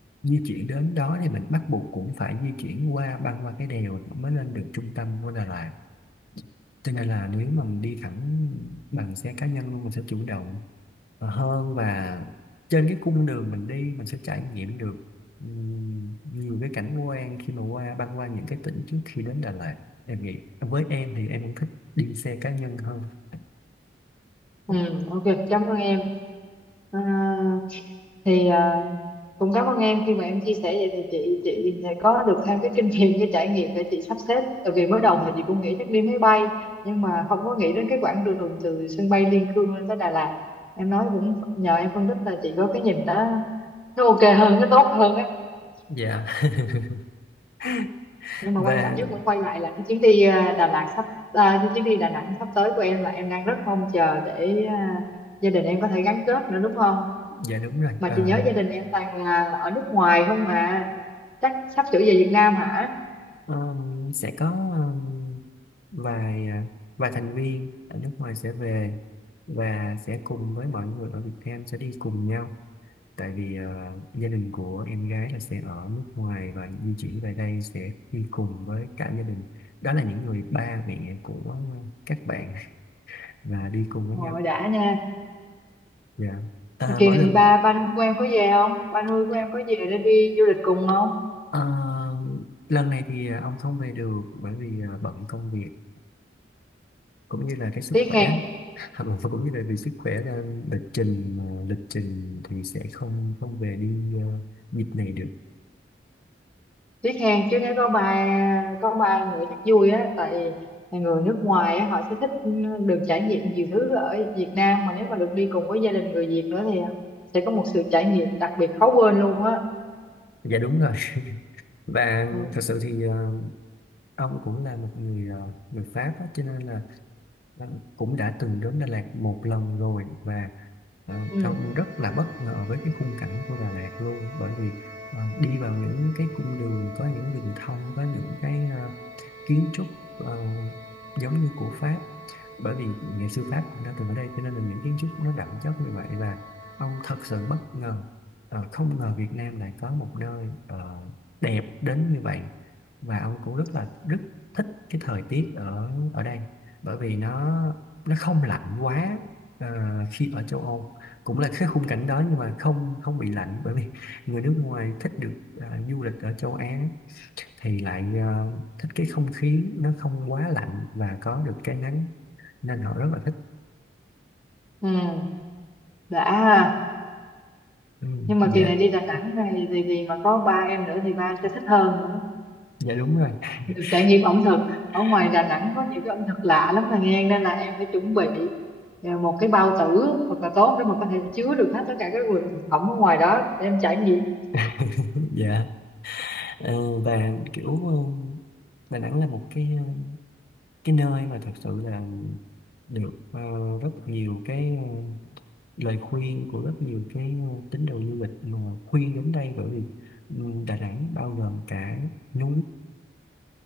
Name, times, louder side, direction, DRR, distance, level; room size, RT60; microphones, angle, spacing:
voice 1, 0.2-5.7 6.4-6.5 6.8-10.6 11.2-12.3 12.7-15.0 15.4-19.8 20.1-21.7 22.0-23.4 24.7-24.8 45.9-47.0 47.6-47.9 48.2-49.2 57.3-58.6 63.5-65.4 65.9-69.0 69.5-72.5 73.2-79.5 79.8-82.7 83.1-84.4 86.2-86.5 86.8-87.4 89.3-89.4 91.5-95.7 97.3-98.4 98.8-104.4 104.7-105.3 120.4-121.4 121.9-123.5 124.2-126.8 127.6-130.7 131.1-134.8 135.1-139.9 140.2-140.8 141.2-146.4 146.8-148.1 148.5-151.1 151.4-152.5 153.0-154.3 154.5-156.5 156.8-157.8 158.0-159.3 159.6-172.1 172.4-173.4 178.0-178.7 181.4-181.5 182.8-184.1 184.9-185.4 194.5-195.7 196.0-198.4 198.9-200.2 200.8-202.4 202.9-205.2 205.8-209.9 210.3-212.6, left 2 dB, 55° left, 12 dB, 0.8 m, -28 dB
voice 2, 24.7-26.0 26.9-27.8 28.3-29.0 29.4-36.6 36.8-40.3 40.8-43.5 44.0-45.3 48.4-55.0 55.4-57.1 58.0-60.9 61.4-62.9 84.1-85.0 86.9-91.2 97.9-98.3 107.0-110.6 110.9-116.9 117.3-119.6 122.3-122.6 131.3-131.6 174.8-175.3 176.1-176.7 178.3-182.2 183.7-188.5 189.0-194.3, left 1 dB, 5° left, 4 dB, 1.6 m, -21 dB
sound 1, 131.1-147.6, right 1 dB, 20° right, 2.0 m, -43 dB
16.5 x 16.0 x 9.9 m, 1.5 s
head